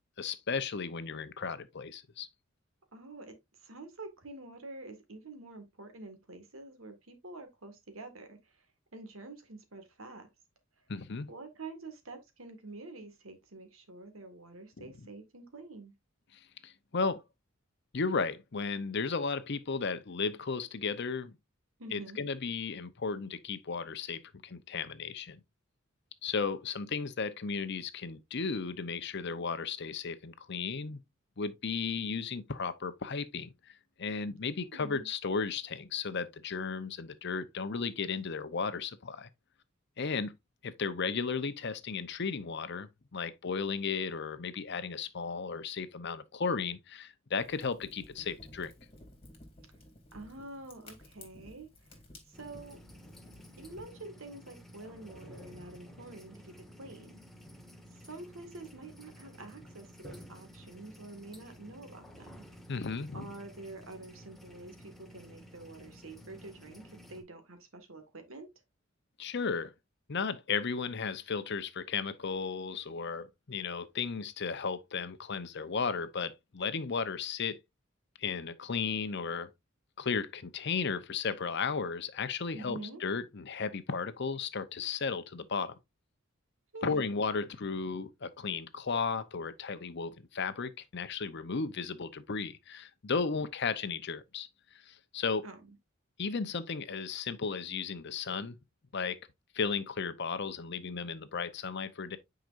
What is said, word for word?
especially when you're in crowded places. Oh, it sounds like clean water is even more important in places where people are close together and germs can spread fast. hmm What kinds of steps can communities take to make sure their water stays safe and clean? Well, you're right. When there's a lot of people that live close together, it's Mm-hmm. going to be important to keep water safe from contamination. So, some things that communities can do to make sure their water stays safe and clean would be using proper piping and maybe covered Mm. storage tanks so that the germs and the dirt don't really get into their water supply. And if they're regularly testing and treating water, like boiling it or maybe adding a small or safe amount of chlorine, that could help to keep it safe to drink. Oh, okay. So you mentioned things like boiling water and adding chlorine to keep it clean. Some places might not have access to these options or may not know about them. hmm Are there other simple ways people can make their water safer to drink if they don't have special equipment? Sure. Not everyone has filters for chemicals or, you know, things to help them cleanse their water, but letting water sit in a clean or clear container for several hours actually helps Mm-hmm. dirt and heavy particles start to settle to the bottom. Pouring Hmm. water through a clean cloth or a tightly woven fabric can actually remove visible debris, though it won't catch any germs. So, Um, even something as simple as using the sun, like filling clear bottles and leaving them in the bright sunlight for a day,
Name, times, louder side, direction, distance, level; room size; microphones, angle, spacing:
voice 1, 0.2-2.3 10.9-11.3 14.8-14.9 16.3-17.2 17.9-21.4 21.9-25.4 26.2-31.0 31.4-33.5 34.0-39.3 40.0-40.3 40.6-48.7 62.7-63.3 69.2-69.7 70.1-77.6 78.2-79.5 80.0-85.8 86.8-94.5 94.9-95.4 96.2-98.6 98.9-99.2 99.5-102.2, left 5 dB, 55° left, 0.7 m, -35 dB
voice 2, 2.9-3.4 3.6-8.5 8.9-10.3 11.3-15.9 21.8-22.2 34.6-35.1 50.1-52.0 52.3-52.8 53.6-57.1 58.0-62.5 63.1-68.5 82.5-83.0 86.7-87.0 95.4-95.6, right 2 dB, 80° right, 1.8 m, -47 dB
Fire, 47.3-53.9, left 1 dB, 30° left, 2.4 m, -55 dB
sound 1, 52.3-67.2, equal, ahead, 1.3 m, -53 dB
9.3 x 4.9 x 2.5 m
head